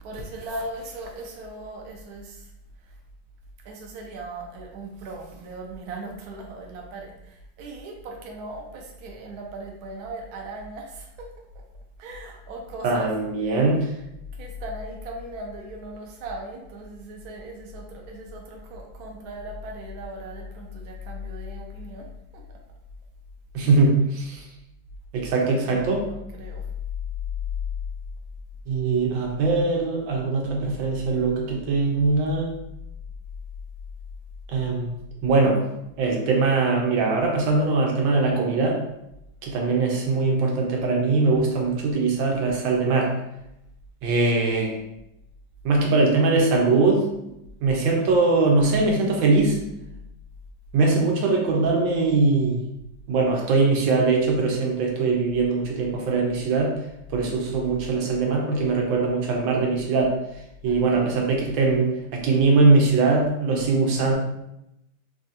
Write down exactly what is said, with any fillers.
Por ese lado, eso, eso, eso es, eso sería un pro de dormir al otro lado de la pared. Y, ¿por qué no? Pues que en la pared pueden haber arañas o cosas También. que están ahí caminando y uno no sabe, entonces ese, ese es otro, ese es otro co- contra de la pared. Ahora de pronto ya cambio de opinión. Exacto, exacto. No creo. Y a ver, ¿alguna otra preferencia loca que tenga? Em, bueno, el tema, mira, ahora pasándonos al tema de la comida, que también es muy importante para mí, me gusta mucho utilizar la sal de mar. Eh, Más que por el tema de salud, me siento, no sé, me siento feliz. Me hace mucho recordarme y, bueno, estoy en mi ciudad de hecho, pero siempre estuve viviendo mucho tiempo fuera de mi ciudad, por eso uso mucho la sal de mar, porque me recuerda mucho al mar de mi ciudad. Y bueno, a pesar de que estén aquí mismo en mi ciudad, lo sigo usando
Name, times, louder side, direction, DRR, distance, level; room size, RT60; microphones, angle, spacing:
voice 1, 0.0-2.5 3.6-11.3 12.0-13.1 13.4-14.0 14.3-22.1 22.3-22.4 25.7-26.7 60.7-61.1, right 1 dB, 65° right, 0 dB, 1.1 m, -38 dB
voice 2, 12.8-13.8 23.5-24.4 25.1-26.1 28.7-32.5 34.5-34.9 35.2-35.6 36.0-38.8 39.4-43.1 44.0-44.8 45.6-47.0 47.6-49.6 50.7-52.6 53.1-56.7 57.1-60.1 60.6-64.1, right 3 dB, 85° right, 0 dB, 1.5 m, -21 dB
3.5 x 2.5 x 4.1 m, 0.84 s
omnidirectional pair, 2.1 m